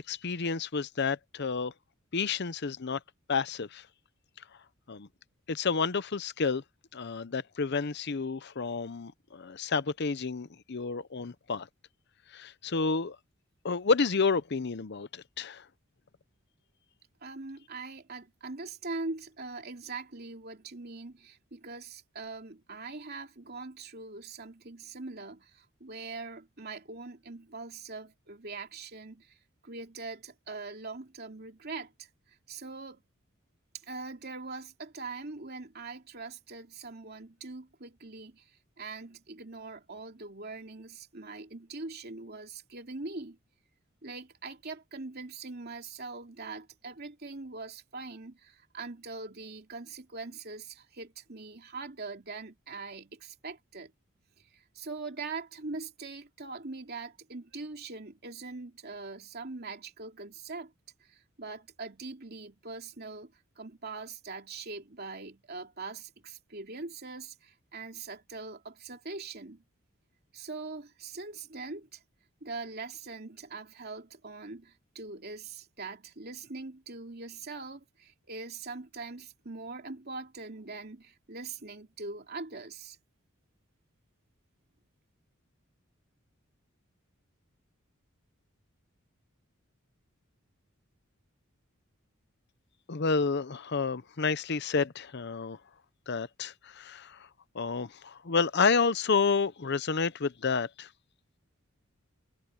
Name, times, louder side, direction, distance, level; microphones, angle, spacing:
voice 1, 0.0-1.7 2.1-3.0 3.3-3.8 4.9-5.1 5.5-6.6 6.9-11.7 12.3-13.2 13.6-15.6 92.9-95.6 96.1-97.2 97.5-100.9, left 4 dB, 55° left, 0.7 m, -30 dB
voice 2, 17.2-29.3 29.6-32.1 32.5-33.0 33.9-38.4 38.8-43.4 44.0-53.9 54.7-60.7 61.4-63.3 63.6-69.6 70.3-72.0 72.4-83.0, right 3 dB, 50° right, 2.9 m, -42 dB
head